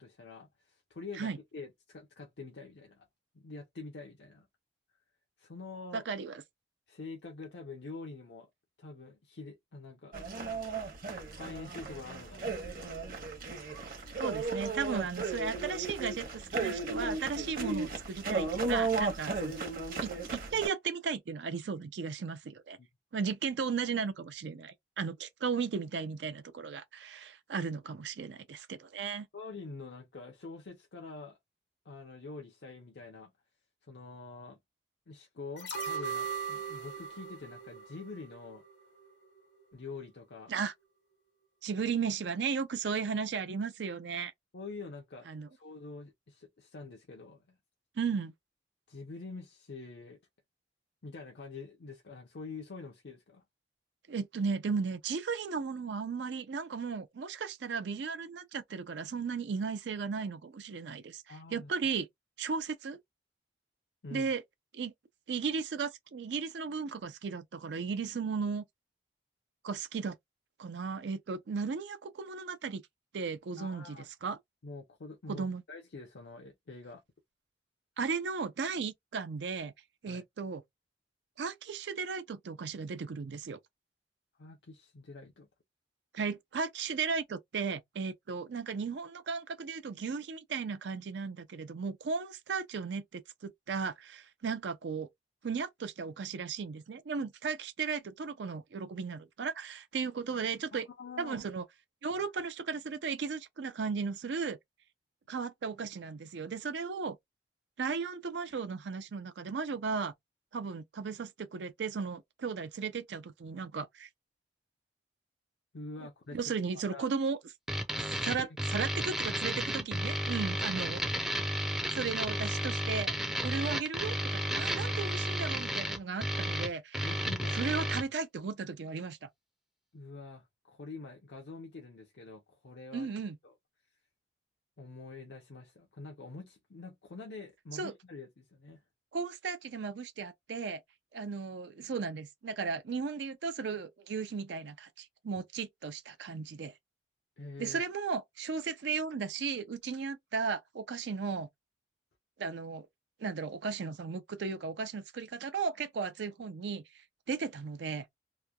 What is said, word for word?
としたら、とりあえずはい。開けて使使ってみたいみたいな。で、やってみたいみたいな。そわのかります。性格が多分料理にも多分ひであ、なんか反映してるところあるのかなって。そうですね。多分あのそういう新しいガジェット好きな人は新しいものを作りたいとか、なんかそのい一回やってみたいっていうのはありそうな気がしますよね。まあ、実験と同じなのかもしれない。あの結果を見てみたいみたいなところがあるのかもしれないですけどね。ローリンのなんか小説からあの料理したいみたいなその思考、多分僕聞いててなんかジブリの料理とか、あ、ジブリ飯はね、よくそういう話ありますよね。こういうのなんかあの、想像ししたんですけど、うん。ジブリ飯みたいな感じですか？なんかそういう、そういうのも好きですか？えっとね、でもね、ジブリのものはあんまり、なんかもう、もしかしたらビジュアルになっちゃってるから、そんなに意外性がないのかもしれないです。あやっぱり小説うん。で、いイギリスが好き、イギリスの文化が好きだったから、イギリスものが好きだかな。えっと、ナルニア国物語ってご存知ですか？もう子ど子もう供。大好きです、そのえ映画。あれのだいいっかんで、はい。えっと、ターキッシュデライトってお菓子が出てくるんですよ。ターキッシュデライト。はい。ターキッシュデライトって、えっと、なんか日本の感覚で言うと牛皮みたいな感じなんだけれども、コーンスターチを練って作った、なんかこう、ふにゃっとしたお菓子らしいんですね。でも、ターキッシュデライト、トルコの喜びになるのかなっていう言葉で、ちょっと多分あその、ヨーロッパの人からするとエキゾチックな感じのする変わったお菓子なんですよ。で、それを、ライオンと魔女の話の中で魔女が多分食べさせてくれて、その兄弟連れてっちゃうときになんか、うわ、これ要ちょっするにそのとまた、子供をさら、さらってくっていうか連れてくときにね、うん、あの、それのお出汁として、これをあげるよとかって、あ、なんて美味しいんだろうみたいなのがあったので、それを食べたいって思ったときはありました。うわ、これ今画像見てるんですけど、これうはんちょっうん。と思い出しました。これなんかお餅、なんか粉でまそぶしう、てあるやつですよね。コーンスターチでまぶしてあって、あの、そうなんです。だから、日本で言うと、それ牛皮みたいな感じ。もちっとした感じで。で、そえれも小説で読んだし、うちにあったお菓子の、あの、なんだろう、お菓子のそのムックというか、お菓子の作り方の結構厚い本に出てたので、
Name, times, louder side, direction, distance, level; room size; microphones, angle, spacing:
voice 1, 0.0-3.1 3.3-4.5 5.4-6.0 6.9-8.5 8.8-10.1 10.5-10.6 11.3-12.9 22.8-22.9 29.3-31.4 31.8-33.3 33.8-34.6 35.1-38.6 39.7-40.5 44.5-45.3 45.6-47.6 48.9-50.2 51.0-53.4 61.3-61.7 64.0-64.3 73.6-74.1 74.6-77.0 80.1-80.2 84.4-85.5 100.7-101.4 115.7-116.5 116.9-117.1 118.2-118.8 127.0-127.8 129.9-133.1 133.4-133.5 134.8-138.8 147.4-147.8, left 3 dB, 70° left, 0.6 m, -46 dB
voice 2, 5.9-6.4 14.2-19.7 20.0-22.8 23.1-29.3 40.5-40.7 41.6-44.3 45.3-45.5 48.0-48.3 54.1-62.1 62.4-63.0 64.1-64.4 64.7-64.9 65.3-68.6 69.6-70.2 70.6-72.8 73.1-74.4 75.3-75.6 78.0-79.7 80.0-80.6 81.4-83.6 86.1-95.1 95.4-100.9 101.2-101.6 102.0-104.6 105.3-107.2 107.8-110.1 110.5-114.1 116.3-117.4 118.0-121.0 121.9-123.1 123.4-127.2 127.5-129.3 132.9-133.4 137.7-137.9 139.1-140.8 141.1-146.7 147.6-151.5 152.4-152.9 153.2-156.8 157.3-158.0, right 5 dB, 75° right, 0.4 m, -35 dB
sound 1, 10.1-20.7, right 3 dB, 50° right, 0.9 m, -35 dB
Effect FX Cyber, 35.6-38.7 39.0-39.1, right 5 dB, 85° left, 1.1 m, -38 dB
sound 2, 117.7-128.0, equal, 5° right, 0.4 m, -32 dB
2.9 x 2.2 x 2.2 m
head